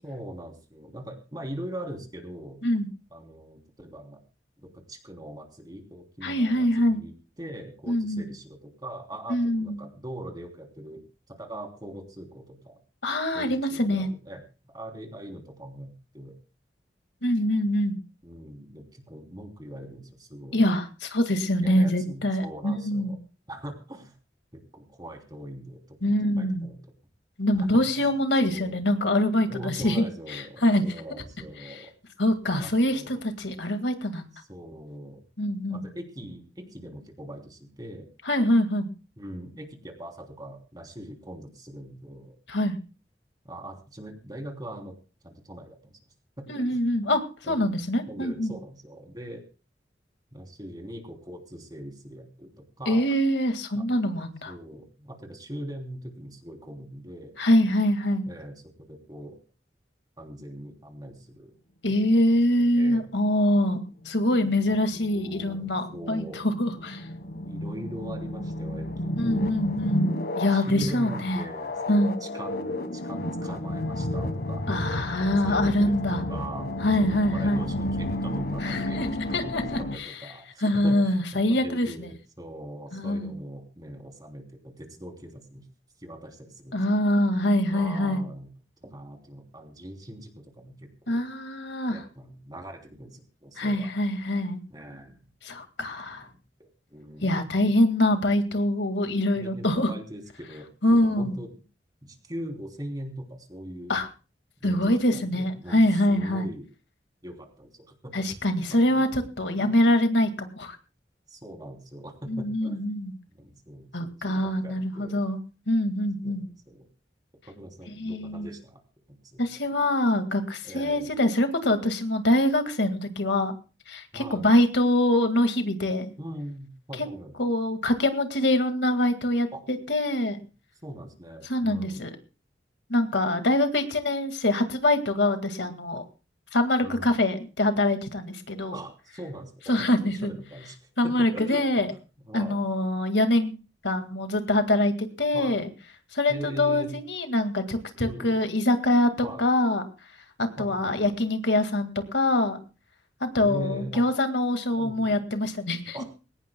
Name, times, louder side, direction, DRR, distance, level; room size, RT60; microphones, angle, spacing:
voice 1, 0.0-2.6 3.1-4.2 4.6-11.0 11.3-12.8 13.3-14.4 14.7-16.3 18.2-20.6 21.6-23.2 23.5-24.1 24.5-26.8 27.5-28.1 28.4-28.8 29.5-31.9 32.6-33.2 34.5-35.2 35.7-38.1 39.2-42.3 43.4-44.9 45.2-45.9 46.4-46.8 47.4-47.7 48.1-49.4 50.3-53.1 53.7-53.8 54.5-57.3 58.3-59.4 60.2-61.5 61.9-62.0 62.5-63.1 64.3-66.4 67.4-70.0 70.5-72.1 72.3-74.6 75.4-85.6 86.0-87.0 87.7-88.5 88.8-91.2 91.9-93.9 94.7-95.2 95.9-97.6 99.4-101.5 102.0-104.0 104.6-106.7 107.2-108.2 108.7-109.1 109.6-109.8 111.3-112.8 113.3-113.9 114.3-115.2 116.2-116.9 117.4-118.8 119.1-119.5 120.6-121.1 124.1-124.5 126.2-127.4 129.5-129.6 130.8-132.0 136.8-137.2 138.7-141.7 142.2-142.6 145.3-145.6 146.3-146.9 148.0-148.4 149.2-149.5 150.6-151.1 153.4-154.0 154.8-155.2 155.9-156.0, right 1 dB, 25° right, 3 dB, 3.3 m, -41 dB
voice 2, 6.2-7.0 7.9-8.2 9.3-9.8 13.0-14.1 17.2-18.0 20.5-23.2 26.0-26.7 27.4-30.1 30.3-30.8 31.6-31.8 32.2-34.3 35.4-35.8 38.3-38.9 42.5-42.8 46.5-48.5 52.9-54.5 57.4-58.2 61.8-67.1 69.2-71.4 71.9-72.2 74.7-76.2 76.8-77.6 78.6-79.1 79.3-80.1 80.6-81.9 82.9-83.4 86.7-88.2 91.1-92.0 93.6-94.6 95.4-96.3 97.2-99.9 100.8-101.4 103.9-104.1 104.6-106.5 108.1-110.8 112.3-113.1 113.9-115.4 115.7-116.5 118.0-118.5 119.4-123.5 123.9-126.1 127.4-130.4 131.5-132.1 132.9-136.0 136.5-138.8 139.7-140.3 141.0-141.9 142.3-143.5 143.8-145.7 146.1-149.1 149.4-149.8 150.4-152.6 153.2-156.0, left 1 dB, 80° left, 7 dB, 2.0 m, -24 dB
sound 1, 64.0-80.0, left 1 dB, 60° left, 1.5 m, -32 dB
21.5 x 18.5 x 2.3 m, 0.33 s
head